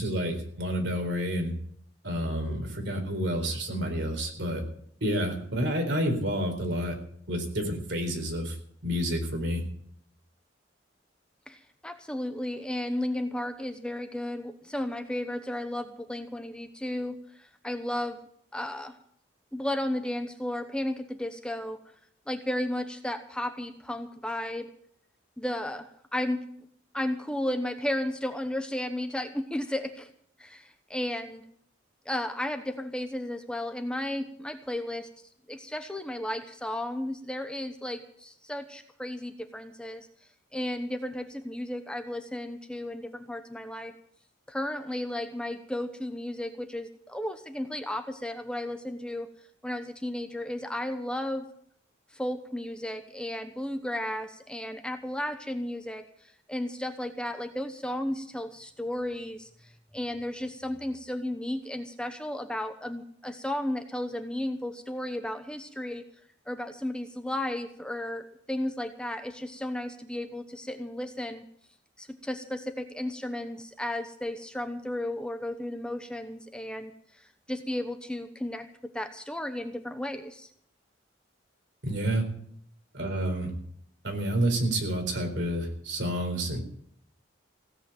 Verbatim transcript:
to like Lana Del Rey and um, I forgot who else or somebody else, but yeah, but I, I evolved a lot with different phases of music for me. Absolutely, and Linkin Park is very good. Some of my favorites are I love Blink one eighty-two. I love uh, Blood on the Dance Floor, Panic at the Disco, like very much that poppy punk vibe. The I'm I'm cool and my parents don't understand me type music. And uh, I have different phases as well in my my playlists, especially my liked songs. There is like such crazy differences in different types of music I've listened to in different parts of my life. Currently, like my go-to music, which is almost the complete opposite of what I listened to when I was a teenager, is I love folk music and bluegrass and Appalachian music and stuff like that. Like those songs tell stories, and there's just something so unique and special about a, a song that tells a meaningful story about history or about somebody's life or things like that. It's just so nice to be able to sit and listen to specific instruments as they strum through or go through the motions and just be able to connect with that story in different ways. Yeah. Um, I mean, I listen to all type of songs and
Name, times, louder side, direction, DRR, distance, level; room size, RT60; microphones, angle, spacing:
voice 1, 0.0-1.5 2.0-4.6 5.0-7.0 7.3-8.6 8.8-9.6 81.8-82.3 82.9-83.5 84.0-86.6, equal, 65° right, 4 dB, 4.3 m, -29 dB
voice 2, 11.5-18.2 18.5-19.0 19.5-21.8 22.3-24.7 25.4-26.4 26.9-30.1 30.4-31.4 32.0-35.1 35.5-40.1 40.5-43.9 44.5-49.3 49.6-51.5 52.1-56.0 56.5-66.0 66.5-71.4 72.0-80.5, left 1 dB, 5° left, 7 dB, 0.9 m, -34 dB
16.5 x 8.6 x 8.6 m, 0.65 s
head